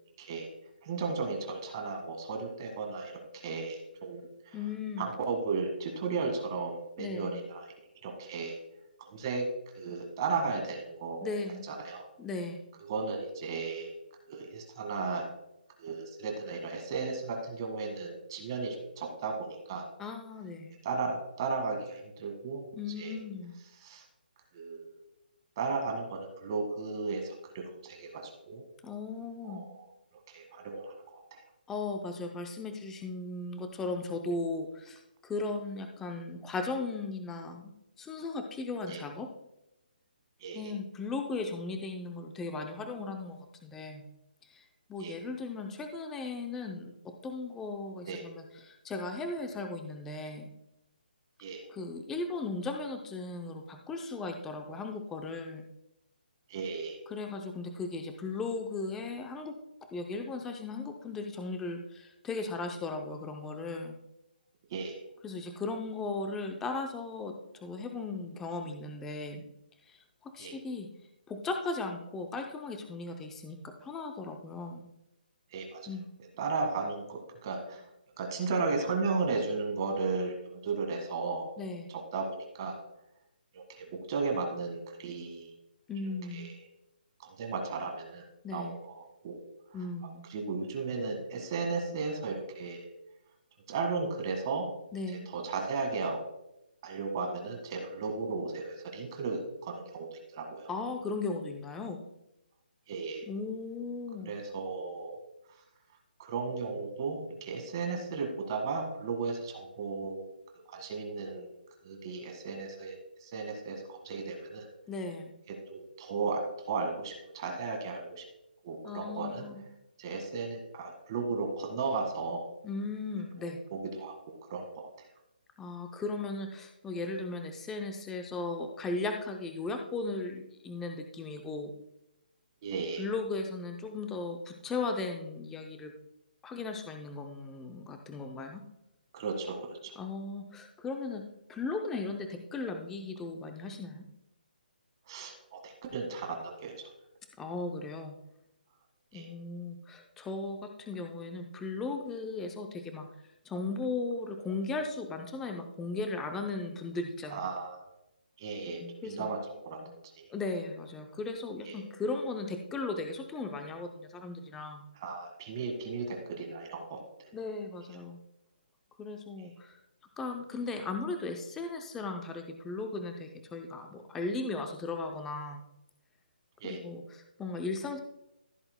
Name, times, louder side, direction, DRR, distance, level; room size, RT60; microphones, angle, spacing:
voice 1, 0.2-0.5 0.8-4.3 5.0-7.7 8.0-8.6 9.0-9.5 9.7-11.4 11.7-12.1 12.8-13.9 14.3-15.3 15.8-19.9 20.8-22.7 23.0-23.2 23.8-24.0 24.5-24.9 25.6-28.6 29.4-29.8 30.3-31.4 38.9-39.0 40.4-40.6 45.0-45.1 48.1-48.2 51.4-51.6 56.5-57.0 64.7-65.0 70.4-70.5 75.5-75.8 76.4-77.8 78.2-81.5 81.9-82.8 83.5-85.5 86.0-86.5 87.2-88.3 88.5-89.4 90.3-92.9 93.7-94.7 95.3-96.2 96.8-100.7 102.9-103.3 104.2-105.2 106.2-110.3 110.7-111.5 111.8-114.7 115.7-118.2 118.6-119.5 120.0-122.4 123.4-124.9 132.6-133.0 139.1-139.9 145.1-146.9 149.1-149.3 157.3-157.8 158.4-159.8 160.2-160.3 161.6-161.8 164.9-167.3 169.4-169.5 176.6-176.8, right 4 dB, 25° right, 3 dB, 1.7 m, -35 dB
voice 2, 4.5-5.1 7.0-7.4 11.2-11.6 12.2-12.6 20.0-20.8 22.7-23.5 28.8-29.6 31.7-37.7 38.0-39.3 40.5-44.0 44.5-50.5 51.7-55.7 57.1-59.5 59.9-64.0 65.2-69.4 69.9-70.9 71.3-74.9 75.9-76.0 81.6-81.9 85.9-86.5 88.4-88.7 89.7-90.2 94.9-95.3 100.7-102.0 103.3-104.3 114.9-115.3 118.8-119.6 122.6-123.6 125.6-131.7 133.0-135.9 136.4-138.6 140.0-141.2 141.5-144.0 147.4-148.2 149.1-153.1 153.5-157.4 158.6-159.3 159.9-160.0 160.3-164.9 167.3-168.2 169.0-169.8 170.2-175.6 176.6-177.0 177.4-178.0, left 3 dB, 5° left, 4 dB, 0.5 m, -37 dB
15.0 x 7.8 x 2.2 m, 0.86 s
hypercardioid pair, 170°, 5 cm